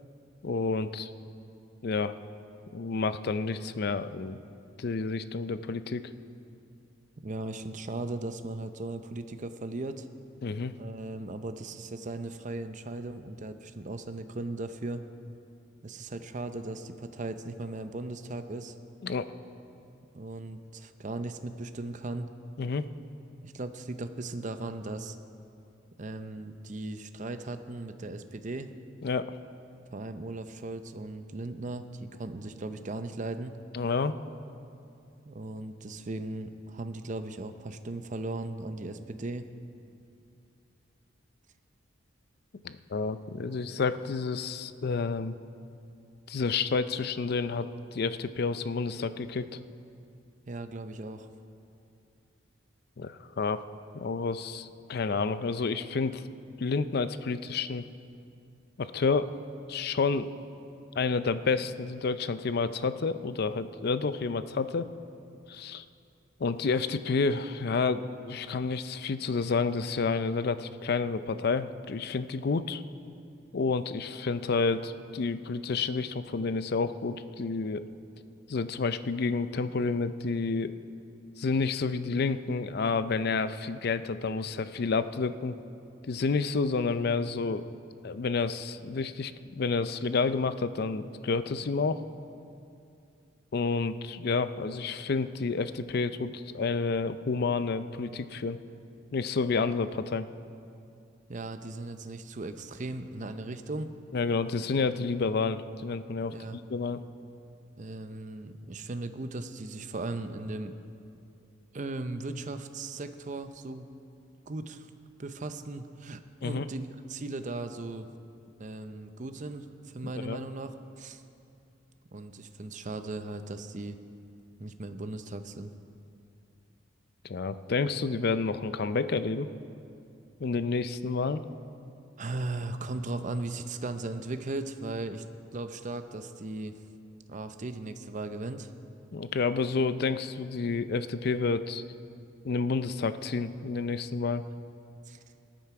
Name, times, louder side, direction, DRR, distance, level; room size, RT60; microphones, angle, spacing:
voice 1, 0.4-1.1 1.8-2.2 2.7-4.4 4.8-6.1 10.4-10.7 19.0-19.3 22.6-22.9 29.0-29.3 33.7-34.1 42.6-45.4 46.3-49.5 53.0-53.6 53.9-56.2 56.6-57.9 58.8-59.3 59.7-60.3 61.0-64.9 65.5-65.8 66.4-72.8 73.5-77.8 78.5-80.7 81.4-85.6 86.1-87.6 88.0-92.0 93.5-98.6 99.1-100.3 104.1-107.0 116.4-116.6 120.0-120.4 127.2-129.5 130.4-131.4 139.1-141.8 142.4-144.4, left 4 dB, 55° left, 12 dB, 0.5 m, -29 dB
voice 2, 7.2-10.1 10.8-15.0 15.8-18.7 20.1-22.3 23.4-25.2 26.0-28.7 29.9-33.6 35.2-39.5 50.5-51.3 101.3-103.9 106.3-106.6 107.8-110.8 111.7-113.9 114.5-114.9 115.2-118.1 118.6-121.2 122.1-124.0 124.6-125.7 132.2-135.2 135.5-136.7 137.3-138.7 145.1-145.2, right 2 dB, 40° right, 9 dB, 0.6 m, -37 dB
20.0 x 9.0 x 4.8 m, 2.5 s
head